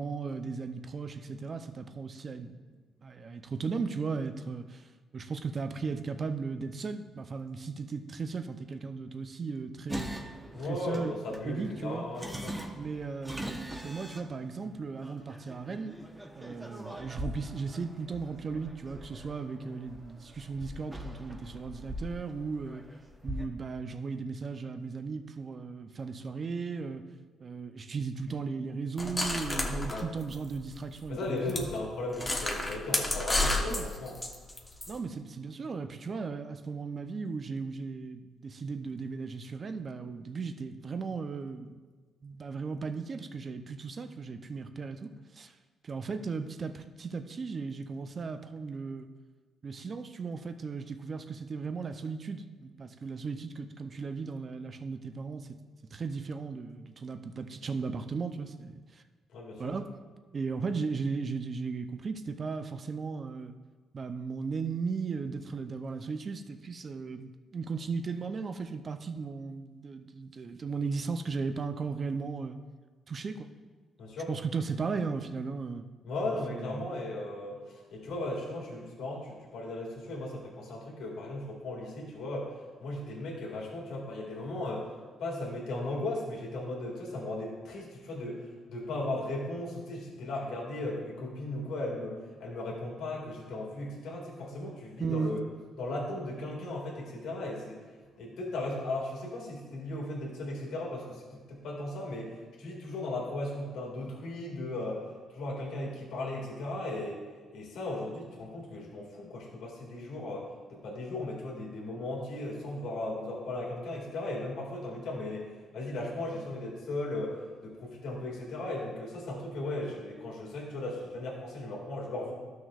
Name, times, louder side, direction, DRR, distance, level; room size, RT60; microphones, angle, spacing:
voice 1, 0.0-2.6 3.0-4.9 5.1-10.1 10.7-11.1 11.4-12.1 12.7-15.9 16.4-22.8 23.2-27.0 27.4-31.6 33.5-33.9 34.9-41.8 42.2-45.5 45.8-49.1 49.6-55.6 55.9-59.0 59.6-59.9 60.3-63.6 63.9-72.6 73.1-73.5 74.3-75.9 76.5-76.9 95.0-95.4, right 4 dB, 40° right, 8 dB, 0.6 m, -36 dB
sound 1, 9.9-23.4, equal, 10° right, 1.0 m, -42 dB
voice 2, 10.5-12.5 29.9-30.1 31.1-34.2 59.3-59.8 74.0-74.3 76.0-82.5 82.8-84.9 85.2-95.4 95.8-97.8 98.2-105.0 105.3-107.2 107.5-122.3, left 2 dB, 80° left, -3 dB, 2.1 m, -37 dB
sound 2, 29.0-30.8 31.1-31.2 31.5-31.7 32.1-34.9, left 2 dB, 15° left, 1.0 m, -31 dB
12.5 x 6.2 x 2.4 m, 1.4 s
cardioid pair, 90°, 0 cm